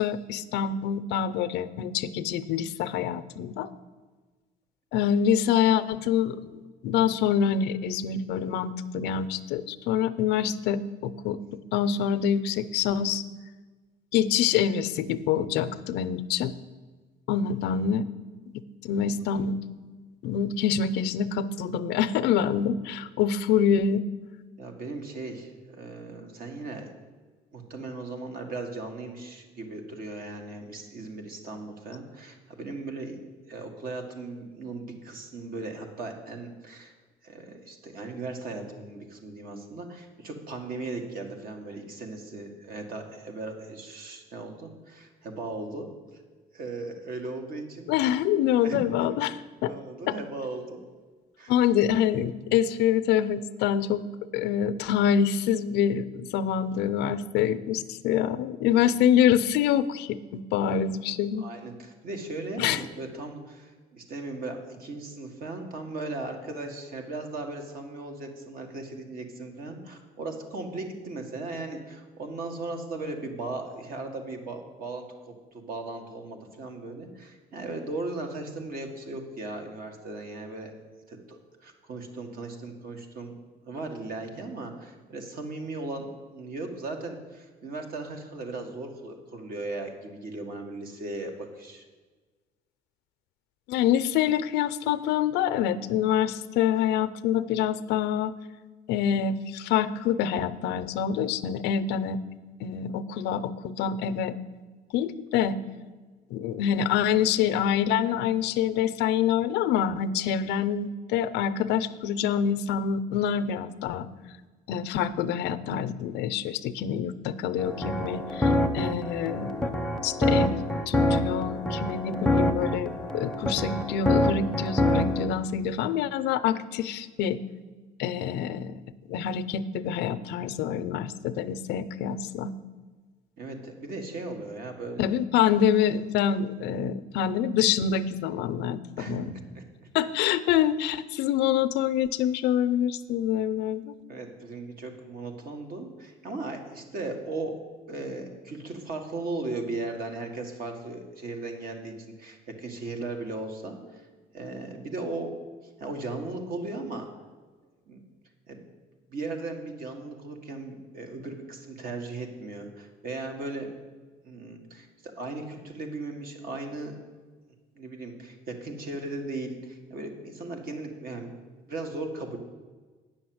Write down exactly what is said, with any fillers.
İstanbul daha böyle, hani, çekiciydi lise hayatımda. Eee, lise hayatımdan sonra, hani, İzmir böyle mantıklı gelmişti. Sonra üniversite okuduktan sonra da yüksek lisans geçiş evresi gibi olacaktı benim için. O nedenle gittim ve İstanbul'un keşmekeşine katıldım yani ben de o furyaya. Ya benim şey e, sen yine muhtemelen o zamanlar biraz canlıymış gibi duruyor yani İz- İzmir, İstanbul falan. Ha benim böyle e, okul hayatımın bir kısmı böyle, hatta en e, işte yani üniversite hayatımın bir kısmı diyeyim aslında. Ve çok pandemiye denk geldi falan, böyle iki senesi heda, heba, e, ş- ne oldu? Heba oldu. E, öyle olduğu için Ne oldu Eba'da? ne oldu? Heba oldu. Hani, hani espri bir tarafa cidden çok e, tarihsiz bir zamanda üniversiteye gitmişti ya. Üniversitenin yarısı yok bariz bir şekilde. Aynen. Bir de şöyle hani böyle tam işte ne bileyim böyle ikinci sınıf falan, tam böyle arkadaş yani biraz daha böyle samimi olacaksın, arkadaş edineceksin falan. Orası komple gitti mesela. Yani ondan sonrasında böyle bir bağ, arada bir ba- bağlantı koptu, bağlantı olmadı falan böyle. Yani böyle doğru düzgün arkadaşlarım bile yoksa yok ya üniversiteden, yani böyle işte t- konuştuğum, tanıştığım, konuştuğum var illaki ama böyle samimi olan yok. Zaten üniversite arkadaşlıkları da biraz zor kulu- kuruluyor ya gibi geliyor bana, bir liseye bakış. Yani liseyle kıyasladığında evet üniversite hayatında biraz daha e, farklı bir hayat tarzı olduğu için hani evden e- e, okula, okuldan eve değil de hani aynı şey ailenle aynı şehirdeysen yine öyle ama hani çevrende arkadaş kuracağın insanlar biraz daha e, farklı bir hayat tarzında yaşıyor. İşte kimi yurtta kalıyor, kimi e, işte ev tutuyor, kimi ne bileyim böyle e, kursa gidiyor, ıvıra gidiyor, zıvıra gidiyor, dansa gidiyor falan. Biraz daha aktif bir e, ve hareketli bir hayat tarzı var üniversitede liseye kıyasla. Evet, bir de şey oluyor ya böyle. Tabii pandemiden, e, pandemi dışındaki zamanlarda bu arada. Siz monoton geçirmiş olabilirsiniz evlerde. Evet, bizimki çok monotondu. Ama işte o e, kültür farklılığı oluyor bir yerde. Hani herkes farklı şehirden geldiği için, yakın şehirler bile olsa. E, bir de o yani o canlılık oluyor ama e, bir yerden bir canlılık olurken e, öbür bir kısım tercih etmiyor. Veya böyle hmm, işte aynı kültürle büyümemiş, aynı ne bileyim yakın çevrede değil. Ya böyle insanlar kendini yani biraz zor kabul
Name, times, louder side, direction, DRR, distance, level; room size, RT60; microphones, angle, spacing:
voice 1, 0.0-3.7 4.9-11.4 11.7-13.2 14.1-16.5 17.3-18.1 18.5-19.6 20.2-24.0 47.9-49.7 50.1-50.2 51.5-54.0 54.3-61.4 62.6-62.8 93.7-98.3 98.9-102.2 102.6-104.4 104.9-105.6 106.3-114.1 114.7-119.7 120.0-127.4 128.0-128.8 129.1-132.5 135.0-139.3 139.9-143.9, left 8 dB, 85° left, 13 dB, 0.5 m, -26 dB
voice 2, 24.6-26.9 27.5-33.2 33.5-36.9 37.2-45.9 46.1-46.2 46.5-47.9 48.6-49.1 49.7-50.8 51.4-51.5 60.6-60.7 61.4-80.7 81.1-83.3 83.7-91.8 133.4-135.1 139.0-139.9 144.1-147.6 147.9-154.1 154.3-155.3 155.8-157.1 157.9-158.0 158.5-158.6 159.1-163.7 164.2-167.0 167.7-171.3 171.6-172.4, right 2 dB, 60° right, 4 dB, 1.8 m, -37 dB
sound 1, 117.6-125.3, left 1 dB, 5° left, 0.8 m, -26 dB
9.0 x 6.4 x 7.8 m, 1.3 s
cardioid pair, 110°, 17 cm